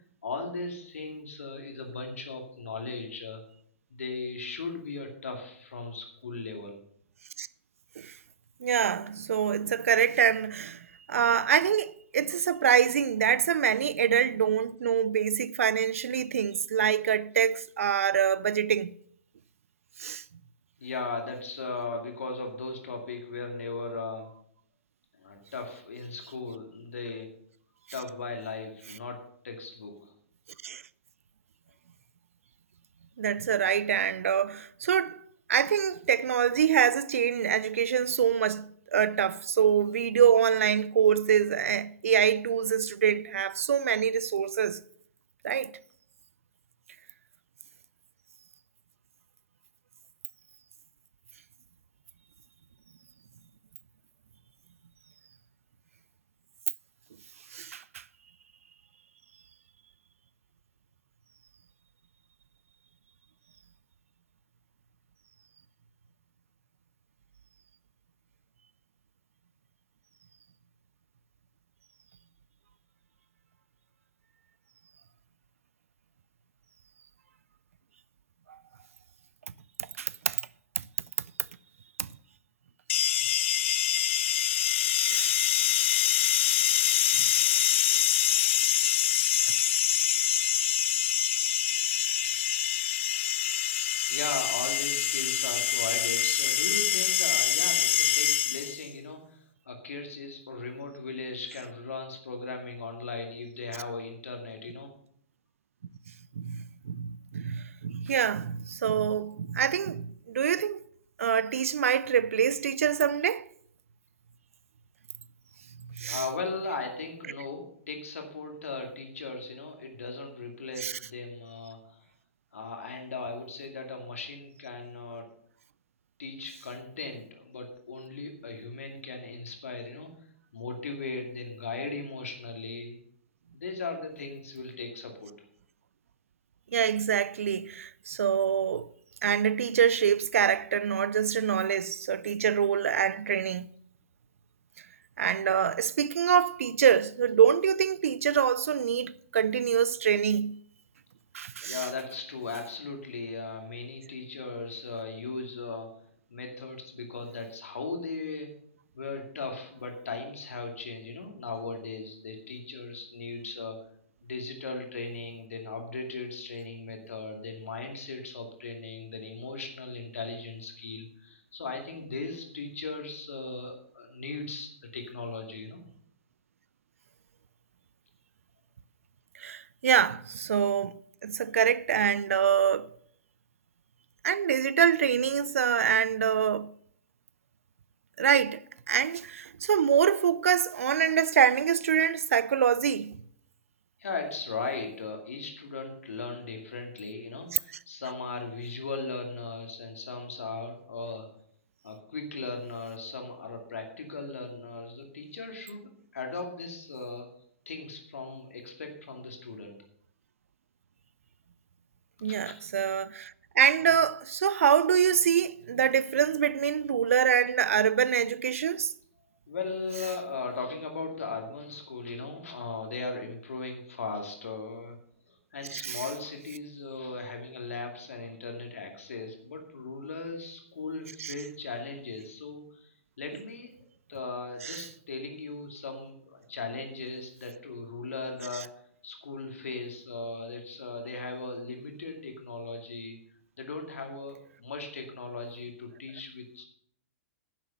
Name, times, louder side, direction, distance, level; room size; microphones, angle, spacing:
voice 1, 0.2-3.5 3.9-6.8 20.8-24.3 25.2-27.3 27.9-30.1 94.1-104.9 116.1-122.0 122.5-125.3 126.2-130.1 130.5-133.0 133.5-135.3 151.6-155.9 156.3-158.5 158.9-163.8 164.2-175.8 194.0-201.3 201.8-207.3 207.7-209.7 212.2-212.8 219.5-225.0 225.3-232.9 233.2-233.7 234.1-243.2 243.6-246.6, left 4 dB, 75° left, 2.4 m, -38 dB
voice 2, 8.6-18.9 20.0-20.2 30.6-30.8 33.2-35.2 35.5-44.8 45.4-45.7 57.5-58.0 80.0-80.4 85.1-85.4 106.4-110.8 111.2-113.4 116.0-116.2 120.8-120.9 136.7-138.9 139.2-143.7 145.2-150.6 151.3-151.8 179.4-180.9 181.2-182.9 184.2-186.7 188.2-193.2 212.2-218.9 225.7-226.0 231.2-231.3 234.6-234.8, right 8 dB, 70° right, 0.5 m, -25 dB
sound 1, 82.9-98.9, left 12 dB, 60° left, 0.6 m, -25 dB
10.5 x 7.4 x 6.5 m
figure-of-eight pair, 110°, 8 cm